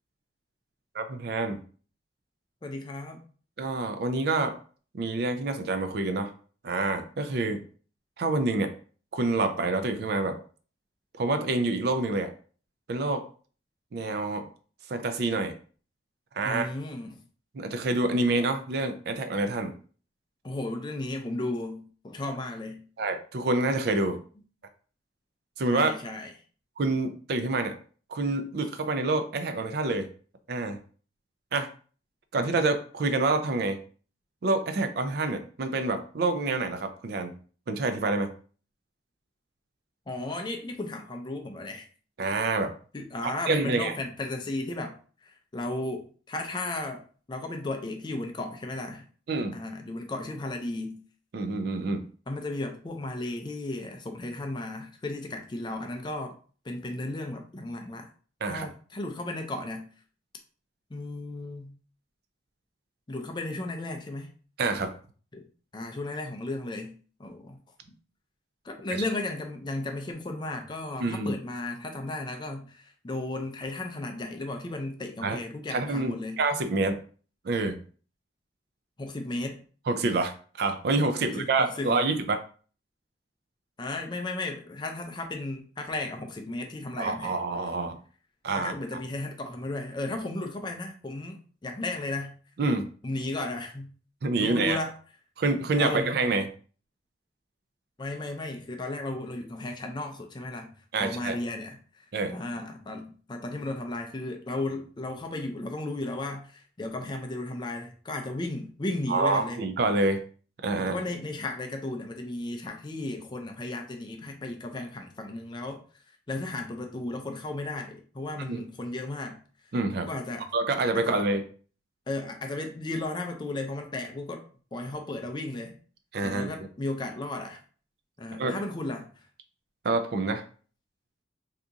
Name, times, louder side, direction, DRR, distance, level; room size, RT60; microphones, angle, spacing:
voice 1, 0.9-1.6 3.6-4.5 4.9-6.3 6.6-7.6 8.2-8.7 9.1-10.4 11.2-12.3 12.9-13.2 13.9-14.5 14.9-15.5 16.4-16.7 17.5-19.7 23.0-24.2 25.6-26.0 26.8-27.7 28.1-30.1 30.5-30.8 31.5-31.7 32.3-33.8 34.4-37.3 37.7-38.3 42.2-42.7 43.2-43.9 49.3-49.5 51.3-52.0 58.4-58.7 64.6-64.9 68.9-69.0 71.0-71.3 75.2-75.4 75.7-77.0 77.4-77.8 79.9-82.4 87.0-88.0 88.4-88.7 92.6-92.9 94.2-94.8 95.4-96.5 100.9-101.4 102.1-102.4 109.1-110.2 110.6-110.9 118.5-118.6 119.7-120.1 120.5-121.4 126.1-126.5 128.3-128.6 129.8-130.4, right 3 dB, 55° right, 7 dB, 0.4 m, -27 dB
voice 2, 2.6-3.2 16.4-17.2 20.4-22.9 25.7-26.3 40.1-41.9 42.9-49.1 49.5-51.0 52.3-56.3 56.6-58.1 58.5-59.9 60.9-61.7 63.1-64.3 65.3-65.5 65.7-67.6 68.6-76.4 79.0-79.6 81.2-82.1 83.8-87.4 88.5-92.3 93.0-93.9 94.4-94.9 95.8-96.1 98.0-100.7 101.0-109.6 110.8-115.8 116.3-119.4 120.1-120.5 120.9-121.3 122.1-124.4 124.7-125.8 126.2-127.6 128.2-129.3, left 2 dB, 25° left, 4 dB, 0.4 m, -35 dB
2.8 x 2.5 x 3.5 m, 0.41 s
head